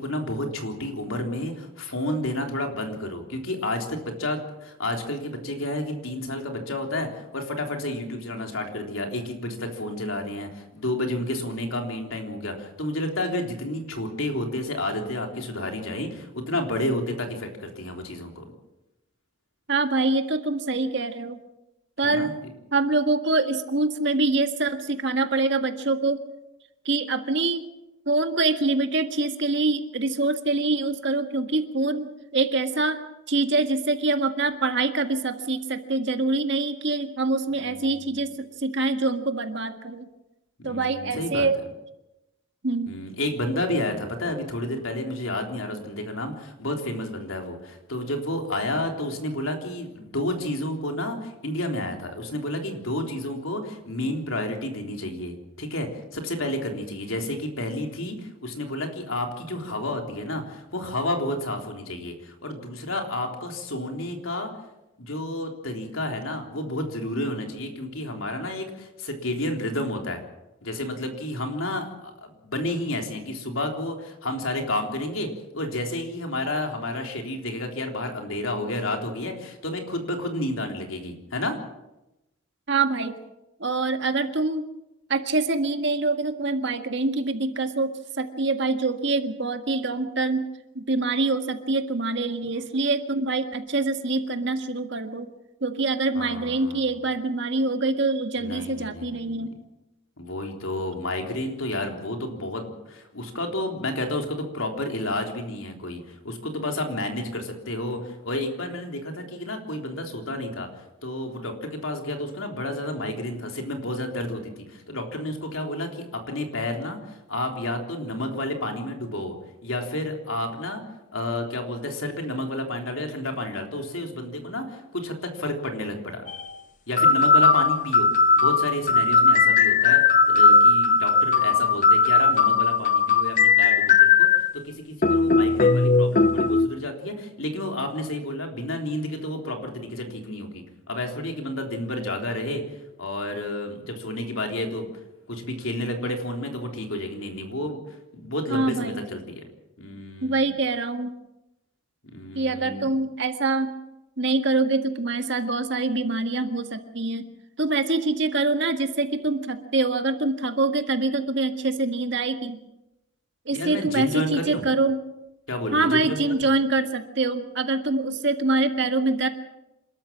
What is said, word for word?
को ना बहुत छोटी उम्र में फोन देना थोड़ा बंद करो, क्योंकि आज तक बच्चा आजकल के बच्चे क्या है कि तीन साल का बच्चा होता है और फटाफट से यूट्यूब चलाना स्टार्ट कर दिया, एक एक बजे तक फोन चला रहे हैं, दो बजे उनके सोने का मेन टाइम हो गया। तो मुझे लगता है अगर जितनी छोटे होते से आदतें आपकी सुधारी जाए उतना बड़े होते तक इफेक्ट करती हैं वो चीज़ों को। हाँ भाई, ये तो तुम सही कह रहे हो। है पर ना। हम लोगों को स्कूल्स में भी ये सब सिखाना पड़ेगा बच्चों को कि अपनी फोन को एक लिमिटेड चीज के लिए, रिसोर्स के लिए यूज करो, क्योंकि फोन एक ऐसा चीज है जिससे कि हम अपना पढ़ाई का भी सब सीख सकते हैं। जरूरी नहीं कि हम उसमें ऐसी ही चीजें सि- सिखाएं जो हमको बर्बाद करें। तो भाई हम्म, सही ऐसे। बात है। हम्म। हम्म, एक बंदा भी आया था पता है, अभी थोड़ी देर पहले, मुझे याद नहीं आ रहा उस बंदे का नाम, बहुत फेमस बंदा है वो। तो जब वो आया तो उसने बोला कि दो चीज़ों को ना, इंडिया में आया था, उसने बोला कि दो चीज़ों को मेन प्रायोरिटी देनी चाहिए, ठीक है, सबसे पहले करनी चाहिए। जैसे कि पहली थी, उसने बोला कि आपकी जो हवा होती है ना, वो हवा बहुत साफ होनी चाहिए, और दूसरा आपका सोने का जो तरीका है ना वो बहुत ज़रूरी होना चाहिए, क्योंकि हमारा ना एक सर्केडियन रिदम होता है। जैसे मतलब कि हम ना बने ही ऐसे हैं कि सुबह को हम सारे काम करेंगे, और जैसे ही हमारा हमारा शरीर देखेगा कि यार बाहर अंधेरा हो गया, रात हो गई है, तो हमें खुद ब खुद नींद आने लगेगी, है ना। हाँ भाई, और अगर तुम अच्छे से नींद नहीं लोगे तो तुम्हें माइग्रेन की भी दिक्कत हो सकती है भाई, जो कि एक बहुत ही लॉन्ग टर्म बीमारी हो सकती है तुम्हारे लिए। इसलिए तुम भाई अच्छे से स्लीप करना शुरू कर दो, क्योंकि अगर माइग्रेन की एक हाँ। बार बीमारी हो गई तो वो जल्दी से नहीं नहीं जाती नहीं नहीं नहीं है। नहीं, वही तो माइग्रेन तो यार वो तो बहुत, उसका तो मैं कहता हूँ उसका तो प्रॉपर इलाज भी नहीं है कोई, उसको तो बस आप मैनेज कर सकते हो। और एक बार मैंने देखा था कि ना कोई बंदा सोता नहीं था, तो वो डॉक्टर के पास गया, तो उसको ना बड़ा ज़्यादा माइग्रेन था, सिर में बहुत ज़्यादा दर्द होती थी। तो डॉक्टर ने उसको क्या बोला कि अपने पैर ना आप या तो नमक वाले पानी में डुबो, या फिर आप ना अ, क्या बोलते हैं, सर पे नमक वाला पानी डालो या ठंडा पानी डालो, तो उससे उस बंदे को ना कुछ हद तक फर्क पड़ने लग पड़ा। या फिर नमक वाला पानी पियो, बहुत सारे सिनेरियोज में ऐसा भी होता है अ, कि डॉक्टर ऐसा बोलते हैं कि यार आप नमक वाला पानी पियो या अपने पैर डुबो दिन को, तो किसी किसी को वो माइग्रेन वाली प्रॉब्लम थोड़ी बहुत सुधर जाती है। लेकिन वो आपने सही बोला, बिना नींद के तो वो प्रॉपर तरीके से ठीक नहीं होगी। अब ऐसा थोड़ी है कि बंदा दिन भर जागा रहे और अ, जब सोने की बारी आए तो कुछ भी खेलने लग पड़े फ़ोन में तो वो ठीक हो जाएगी, नहीं नहीं, वो बहुत हाँ लंबे समय भाई, तक चलती है। हम्म। वही कह रहा हूँ कि अगर तुम हम्म। ऐसा नहीं करोगे तो तुम्हारे साथ बहुत सारी बीमारियां हो सकती हैं। तुम ऐसी चीजें करो ना जिससे कि तुम थकते हो, अगर तुम थकोगे तभी तो तुम्हें अच्छे से नींद आएगी। यार इसलिए मैं तुम जिम ऐसी ज्वाइन कर चीजें लूँ, करो। क्या बोल रहे हाँ हो, जिम भाई, ज्वाइन जिम कर लूँ। ज्वाइन कर सकते हो। अगर तुम उससे तुम्हारे पैरों में दर्द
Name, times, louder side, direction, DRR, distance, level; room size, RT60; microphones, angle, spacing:
voice 1, 0.0-18.4 22.0-22.3 37.6-38.3 40.6-41.5 42.9-64.5 65.0-70.2 70.6-81.6 96.1-96.9 98.4-99.5 100.2-110.7 111.0-119.4 119.6-120.8 121.1-126.2 126.9-128.1 128.4-134.3 134.5-142.6 143.0-145.0 145.3-149.4 149.8-150.5 152.0-152.9 163.5-164.7 165.5-166.5, left 1 dB, 80° left, 3 dB, 3.6 m, -31 dB
voice 2, 19.7-21.4 22.0-22.3 22.7-26.2 26.9-27.6 28.1-33.0 33.3-38.3 38.6-40.1 40.6-41.6 42.6-43.0 82.7-83.2 83.6-84.6 85.1-90.5 90.8-95.3 95.6-99.5 148.5-149.0 150.2-151.1 152.4-153.7 154.2-157.3 157.6-162.6 163.5-165.0 165.7-169.3, right 3 dB, 60° right, 7 dB, 1.7 m, -25 dB
sound 1, 126.3-126.4 127.0-134.5 135.0-136.7, left 5 dB, 40° left, 0.7 m, -18 dB
27.5 x 13.5 x 7.5 m, 0.93 s
head